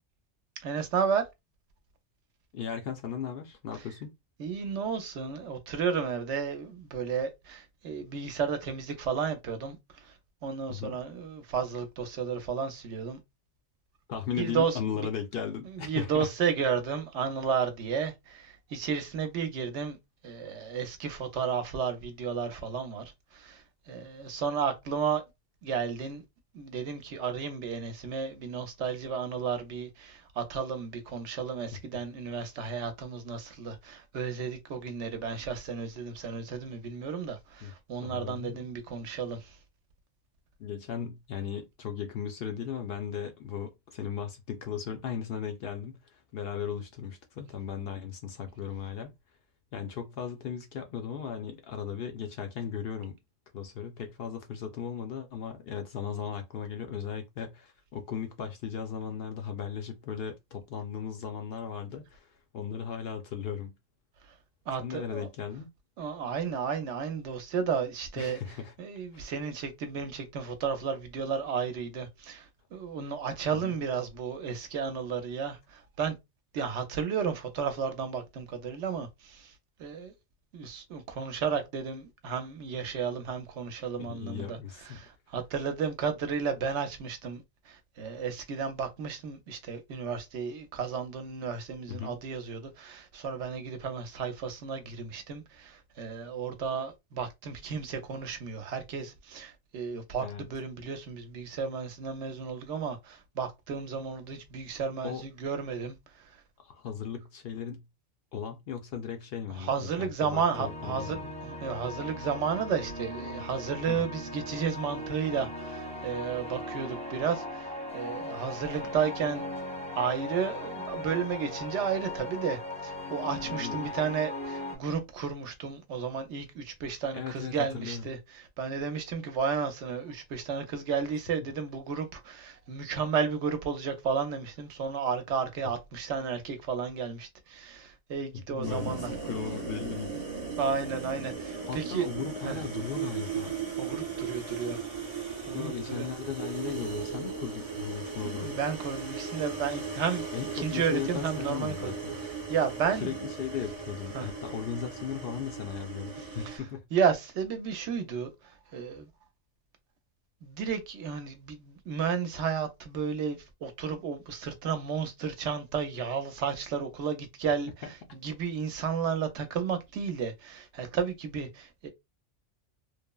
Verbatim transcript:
Enes ne haber? İyi Erkan, senden ne haber? Ne yapıyorsun? İyi ne olsun. Oturuyorum evde böyle e, bilgisayarda temizlik falan yapıyordum. Ondan Hı hı. sonra e, fazlalık dosyaları falan siliyordum. Tahmin Bir edeyim, dos bir, anılara denk geldin. bir dosya gördüm anılar diye. İçerisine bir girdim. E, eski fotoğraflar, videolar falan var. E, sonra aklıma geldin. Dedim ki arayayım bir Enes'ime. Bir nostalji ve anılar bir atalım, bir konuşalım. Eskiden üniversite hayatımız nasıldı? Özledik o günleri. Ben şahsen özledim. Sen özledin mi bilmiyorum da. Onlardan Vallahi dedim bir konuşalım. geçen, yani çok yakın bir süre değil ama ben de bu senin bahsettiğin klasörün aynısına denk geldim. Beraber oluşturmuştuk zaten. Ben de aynısını saklıyorum hala. Yani çok fazla temizlik yapmıyordum ama hani arada bir geçerken görüyorum klasörü. Pek fazla fırsatım olmadı ama evet, zaman zaman aklıma geliyor. Özellikle okulun ilk başlayacağı zamanlarda haberleşip böyle toplandığımız zamanlar vardı. Onları hala hatırlıyorum. Sen At nelere denk geldin? Aynı aynı aynı dosya da işte e, senin çektiğin benim çektiğim fotoğraflar, videolar ayrıydı. Onu açalım biraz bu eski anıları ya. Ben ya hatırlıyorum fotoğraflardan baktığım kadarıyla ama e, konuşarak dedim hem yaşayalım hem konuşalım İyi anlamında. yapmışsın. Hatırladığım kadarıyla ben açmıştım. E, eskiden bakmıştım işte üniversiteyi kazandığım Hı üniversitemizin hı. adı yazıyordu. Sonra ben de gidip hemen sayfasına girmiştim. E, orada baktım kimse konuşmuyor. Herkes e, farklı Evet. bölüm biliyorsun biz bilgisayar mühendisliğinden mezun olduk ama baktığım zaman orada hiç bilgisayar O mühendisliği görmedim. hazırlık şeylerin olan mı yoksa direkt şey mi, hani Hazırlık oturaklı zaman olarak ha- direkt mezun? hazır e, hazırlık zamanı da işte e, hazırlığı biz geçeceğiz mantığıyla e, bakıyorduk biraz. E, hazırlıktayken ayrı, bölüme geçince ayrı tabii de o açmıştım bir tane grup kurmuştum. O zaman ilk üç beş tane Evet, kız evet, hatırlıyorum. gelmişti. Ben de demiştim ki vay anasını üç beş tane kız geldiyse dedim bu grup mükemmel bir grup olacak falan demiştim. Sonra arka arkaya altmış tane erkek falan gelmişti. E gidi o zamanlar. Mühendislik kurumu belli miydi? Aynen aynen. Hatta Peki o grup heh, hala duruyor galiba. o grup duruyor duruyor. O Değil mi? grup duruyor. Geçenlerde ben yine gördüm. Sen mi kurmuştun o grubu? Ben koydum. İkisini de ben hem En çok ikinci öğretim yaşayanlar hem normal sendin koydum. zaten. Ya ben Sürekli şey de yapıyordun. heh, Hatta organizasyonları falan da sen ayarlıyordun. ya sebebi şuydu. e, Direkt yani bir mühendis hayatı böyle oturup o sırtına monster çanta, yağlı saçlar, okula git gel gibi insanlarla takılmak değil de, ha, tabii ki bir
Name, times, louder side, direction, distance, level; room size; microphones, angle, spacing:
voice 1, 0.6-1.2 4.4-10.1 10.4-13.2 14.4-15.1 15.7-20.0 20.2-23.0 23.3-23.6 23.9-25.2 25.6-26.2 26.5-39.5 64.7-65.3 66.0-68.4 68.8-76.1 76.5-79.5 79.8-80.1 80.5-84.6 85.0-106.0 109.6-119.4 119.9-139.1 140.6-142.1 142.4-142.6 143.8-144.8 145.5-146.1 148.2-150.3 150.5-151.9 152.2-153.1 154.1-154.3 156.5-156.6 156.9-158.3 158.7-159.1 160.4-167.7 168.2-171.9, right 6 dB, 75° right, 0.9 m, -32 dB
voice 2, 2.5-4.1 10.7-11.0 14.1-16.3 37.6-37.7 38.0-38.6 40.6-49.1 49.7-53.2 53.5-63.7 64.8-65.7 68.2-68.7 69.1-69.3 73.5-73.8 84.0-85.0 91.9-92.1 100.2-100.5 105.0-105.2 106.6-107.8 108.3-111.3 113.9-114.0 118.8-118.9 123.4-123.9 127.1-128.1 138.5-140.2 141.7-143.6 145.5-148.6 150.3-152.2 153.0-156.8 167.8-167.9, left 8 dB, 60° left, 0.7 m, -37 dB
sound 1, 110.5-124.8, left 1 dB, 5° left, 0.7 m, -38 dB
sound 2, 138.6-156.6, right 5 dB, 35° right, 0.7 m, -37 dB
3.1 x 2.0 x 2.2 m
omnidirectional pair, 1.2 m